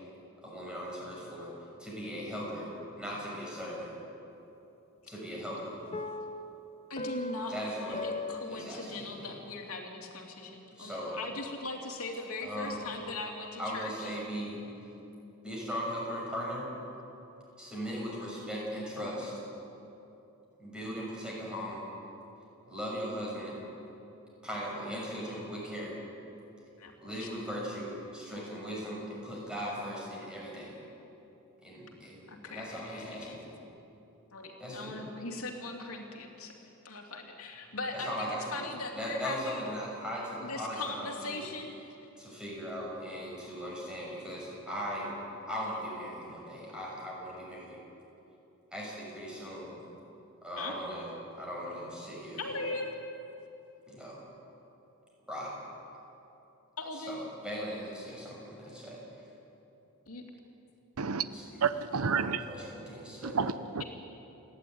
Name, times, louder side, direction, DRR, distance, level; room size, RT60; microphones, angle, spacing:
voice 1, 0.4-1.5 1.8-2.7 3.0-3.9 5.1-5.8 7.5-8.0 8.5-9.3 10.7-11.2 12.4-12.8 13.6-14.6 15.4-16.7 17.6-19.3 20.6-21.8 22.7-23.5 24.4-25.9 27.0-30.8 31.6-33.5 34.6-34.9 37.9-38.6 38.9-41.4 42.2-45.1 45.5-47.8 48.7-49.7 50.4-51.1 51.3-52.4 53.9-54.2 55.3-55.5 56.9-59.0 61.2-61.6 62.4-63.5, equal, 5° right, -4 dB, 6.5 m, -38 dB
sound 1, 5.9-9.4, left 2 dB, 30° left, 0.8 m, -40 dB
voice 2, 6.9-7.5 7.8-14.1 26.8-27.3 32.3-33.4 34.3-39.6 40.4-41.7 50.6-50.8 52.4-52.9 56.8-57.3 60.1-60.3, left 2 dB, 75° left, 1 dB, 2.8 m, -40 dB
voice 3, 61.6-62.4 63.2-63.8, right 6 dB, 80° right, 12 dB, 0.8 m, -30 dB
29.0 x 11.5 x 9.4 m, 2.9 s
head